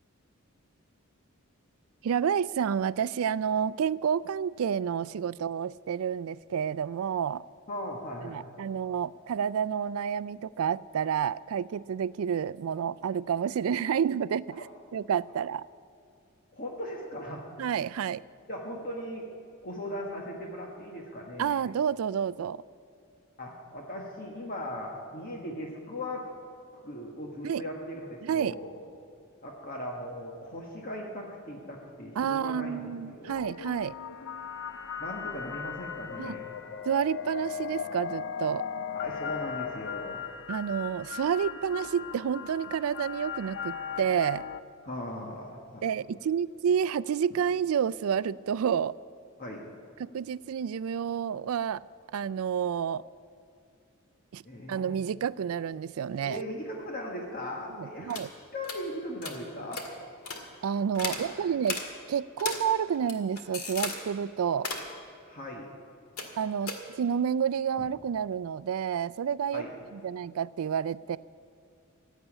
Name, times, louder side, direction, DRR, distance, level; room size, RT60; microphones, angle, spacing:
voice 1, 2.0-7.4 8.2-14.4 14.9-15.6 17.6-18.2 21.4-22.6 27.4-27.6 28.2-28.6 32.2-33.9 36.2-36.4 36.9-38.7 40.5-44.4 45.8-48.9 50.0-51.8 52.1-53.0 54.3-54.4 54.7-56.4 57.8-58.3 60.6-61.8 62.1-64.7 66.4-69.6 70.0-71.2, right 8 dB, 70° right, 19 dB, 0.3 m, -29 dB
voice 2, 7.7-8.4 14.5-14.7 16.5-17.4 18.5-19.3 19.6-21.6 23.4-26.2 26.7-28.8 29.4-33.4 35.0-36.5 38.9-40.2 44.8-45.8 49.4-49.7 54.4-55.0 56.2-58.2 58.5-59.9 61.0-61.5 65.3-65.7 67.8-67.9 69.5-69.8, left 1 dB, 40° left, -1 dB, 1.6 m, -38 dB
sound 1, 33.3-44.6, left 7 dB, 60° left, 0.6 m, -37 dB
sound 2, 58.1-58.3 58.6-58.8 59.2-59.4 59.7-59.9 60.2-60.4 60.9-61.2 61.6-61.8 62.4-62.6 62.9-64.0 64.5-64.9 66.2-66.4 66.7-66.8, left 4 dB, 85° left, 1.9 m, -34 dB
15.5 x 8.3 x 9.8 m, 2.4 s
head